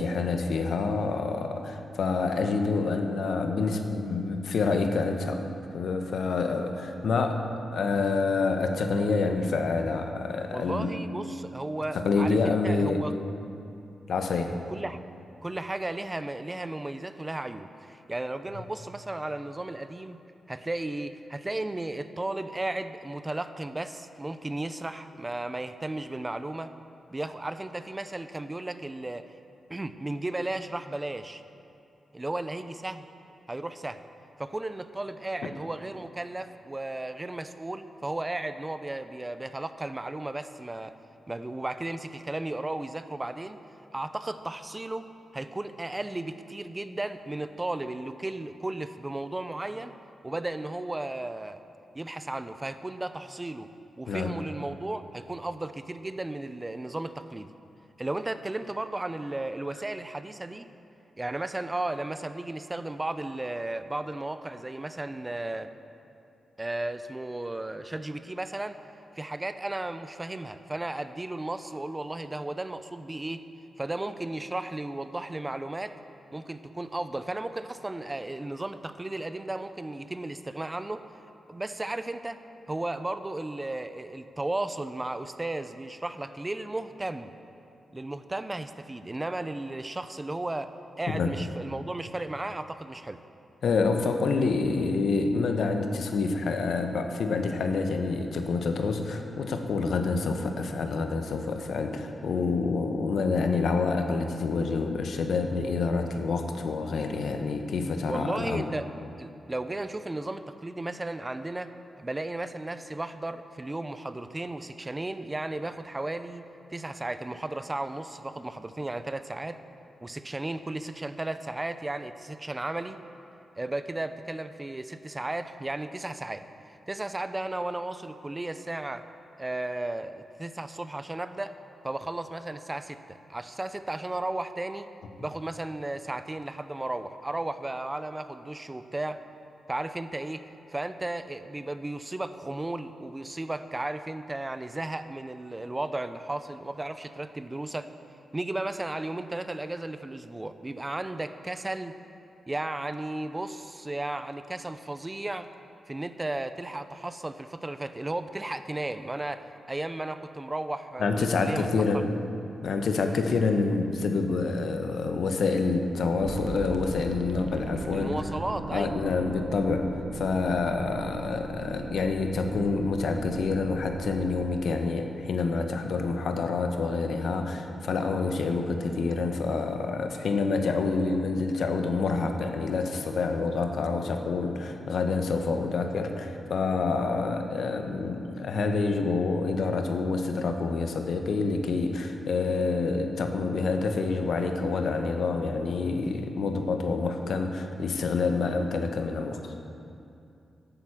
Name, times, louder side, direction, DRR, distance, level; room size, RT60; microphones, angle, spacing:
voice 1, 0.0-5.5 5.7-7.4 7.7-10.9 11.9-13.0 14.1-14.6 54.1-54.3 91.1-91.3 93.6-108.7 161.0-162.1 162.6-168.2 168.7-199.5, left 4 dB, 75° left, 5 dB, 1.0 m, -27 dB
voice 2, 10.5-13.1 14.7-15.0 15.4-20.2 20.5-26.7 27.1-29.2 29.7-31.4 32.1-33.1 33.5-34.0 34.4-40.9 41.3-43.6 43.9-49.9 50.2-51.6 51.9-53.7 54.0-57.5 58.0-60.7 61.2-65.7 66.6-68.8 69.2-73.4 73.8-75.9 76.3-81.0 81.5-82.4 82.7-87.3 87.9-93.2 108.1-108.9 109.2-111.7 112.0-116.4 116.7-119.6 120.0-123.0 123.5-129.0 129.4-131.5 131.8-134.9 135.2-139.2 139.7-140.4 140.7-147.9 148.3-151.9 152.5-155.5 155.9-161.7 167.9-169.0, right 2 dB, 25° right, 11 dB, 0.7 m, -34 dB
sound 1, 166.2-174.2, right 3 dB, 85° right, 1.0 m, -38 dB
11.0 x 8.8 x 7.2 m, 2.6 s
supercardioid pair, 45°, 0 cm